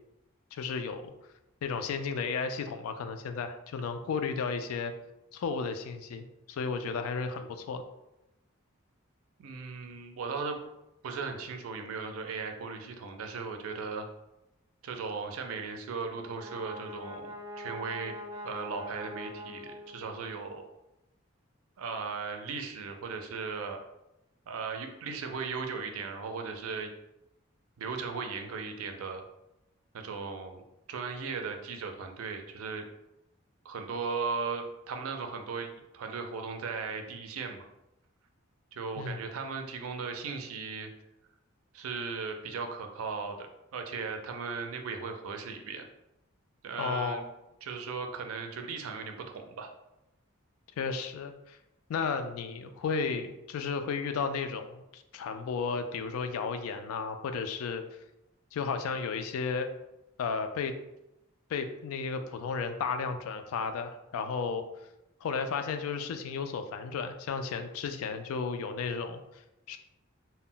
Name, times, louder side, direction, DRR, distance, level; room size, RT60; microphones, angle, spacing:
voice 1, 0.5-1.1 1.6-4.9 5.3-7.8 39.0-39.2 46.8-47.3 50.8-51.6 51.9-57.8 58.5-59.7 60.2-60.7 61.5-64.6 65.2-69.2 69.7-69.8, left 5 dB, 85° left, 9 dB, 0.3 m, -33 dB
voice 2, 9.4-10.6 11.0-14.1 14.8-17.3 17.6-18.2 18.4-20.6 21.8-23.8 24.5-26.9 27.8-29.2 29.9-30.6 30.9-32.8 33.6-35.7 35.9-37.7 38.7-40.9 41.7-43.5 43.7-45.8 46.6-47.2 47.6-49.7, right 5 dB, 85° right, 5 dB, 0.4 m, -37 dB
Brass instrument, 16.0-20.4, left 1 dB, 15° right, 0.5 m, -43 dB
2.1 x 2.0 x 3.7 m, 0.91 s
head